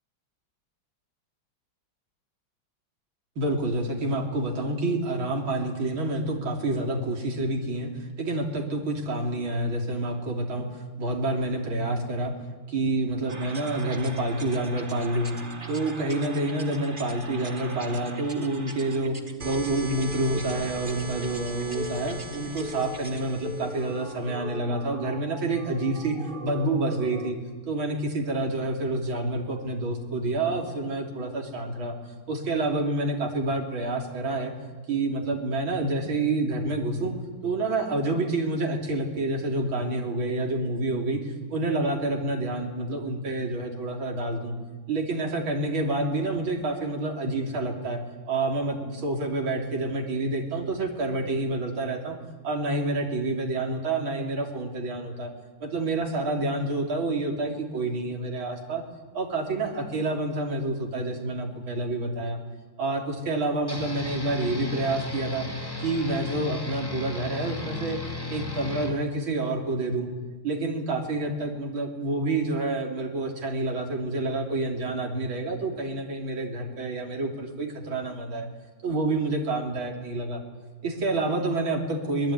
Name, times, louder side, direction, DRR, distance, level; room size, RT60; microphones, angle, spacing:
voice 1, 3.4-12.3 12.7-15.4 15.7-19.2 19.4-26.2 26.4-27.4 27.7-32.0 32.3-34.5 34.9-37.1 37.4-44.6 44.9-48.0 48.3-52.2 52.4-55.3 55.6-58.8 59.1-62.4 62.8-65.5 65.8-68.0 68.3-70.1 70.4-78.5 78.8-80.4 80.8-82.3, right 2 dB, 80° right, 2 dB, 4.0 m, -28 dB
sound 1, 13.3-27.3, right 1 dB, 25° right, 1.9 m, -39 dB
sound 2, 63.7-69.0, left 3 dB, 10° left, 2.6 m, -35 dB
25.5 x 20.0 x 9.7 m, 1.4 s
omnidirectional pair, 2.2 m